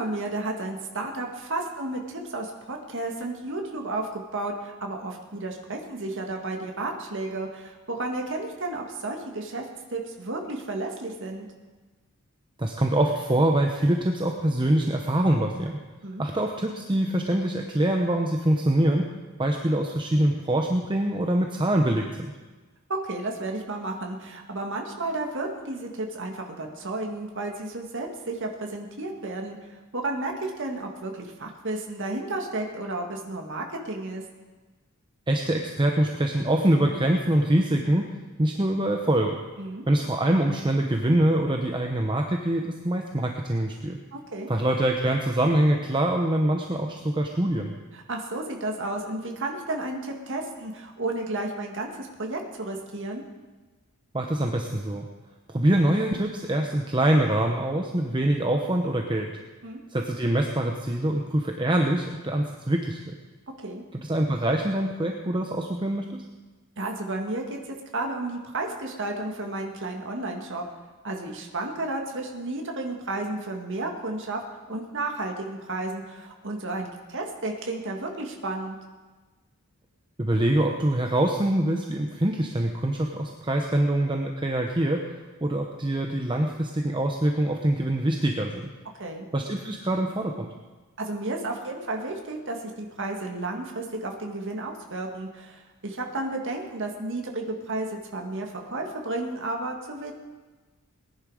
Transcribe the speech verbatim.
Mir, der hat sein Startup fast nur mit Tipps aus Podcasts und YouTube aufgebaut, aber oft widersprechen sich ja dabei die Ratschläge. Woran erkenne ich denn, ob solche Geschäftstipps wirklich verlässlich sind? Das kommt oft vor, weil viele Tipps auf persönlichen Erfahrungen basieren. Mhm. Achte auf Tipps, die verständlich erklären, warum sie funktionieren, Beispiele aus verschiedenen Branchen bringen oder mit Zahlen belegt sind. Okay, das werde ich mal machen. Aber manchmal, da wirken diese Tipps einfach überzeugend, weil sie so selbstsicher präsentiert werden. Woran merke ich denn, ob wirklich Fachwissen dahinter steckt oder ob es nur Marketing ist? Echte Experten sprechen offen über Grenzen und Risiken, nicht nur über Erfolge. Mhm. Wenn es vor allem um schnelle Gewinne oder die eigene Marke geht, ist meist Marketing im Spiel. Okay. Fachleute erklären Zusammenhänge klar und dann manchmal auch sogar Studien. Ach, so sieht das aus. Und wie kann ich denn einen Tipp testen, ohne gleich mein ganzes Projekt zu riskieren? Mach das am besten so. Probier neue Tipps erst im kleinen Rahmen aus, mit wenig Aufwand oder Geld. Hm? Setze dir messbare Ziele und prüfe ehrlich, ob der Ansatz wirklich wirkt. Okay. Gibt es einen Bereich in deinem Projekt, wo du das ausprobieren möchtest? Ja, also bei mir geht es jetzt gerade um die Preisgestaltung für meinen kleinen Online-Shop. Also ich schwanke da zwischen niedrigen Preisen für mehr Kundschaft und nachhaltigen Preisen. Und so ein Test, der klingt ja wirklich spannend. Überlege, ob du herausfinden willst, wie empfindlich deine Kundschaft auf Preisveränderungen dann reagiert oder ob dir die langfristigen Auswirkungen auf den Gewinn wichtiger sind. Okay. Was steht für dich gerade im Vordergrund? Also mir ist auf jeden Fall wichtig, dass sich die Preise langfristig auf den Gewinn auswirken. Ich habe dann Bedenken, dass niedrige Preise zwar mehr Verkäufe bringen, aber zu wenig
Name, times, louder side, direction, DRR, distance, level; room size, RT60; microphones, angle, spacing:
voice 1, 0.0-9.6 9.9-11.5 16.0-16.2 22.9-29.6 29.9-34.2 39.6-39.8 44.1-44.5 47.9-53.2 59.6-59.8 63.6-63.8 66.8-70.6 71.0-78.8 89.0-89.3 91.0-100.1, right 2 dB, 55° right, 1 dB, 2.0 m, -32 dB
voice 2, 12.6-15.8 16.2-19.1 19.4-22.3 35.3-39.4 39.9-44.0 44.5-47.7 54.1-55.1 55.5-59.3 59.9-63.1 63.9-66.2 80.2-85.0 85.4-88.7 89.3-90.5, right 1 dB, 20° right, 2 dB, 0.9 m, -24 dB
20.0 x 11.0 x 4.9 m, 1.3 s
head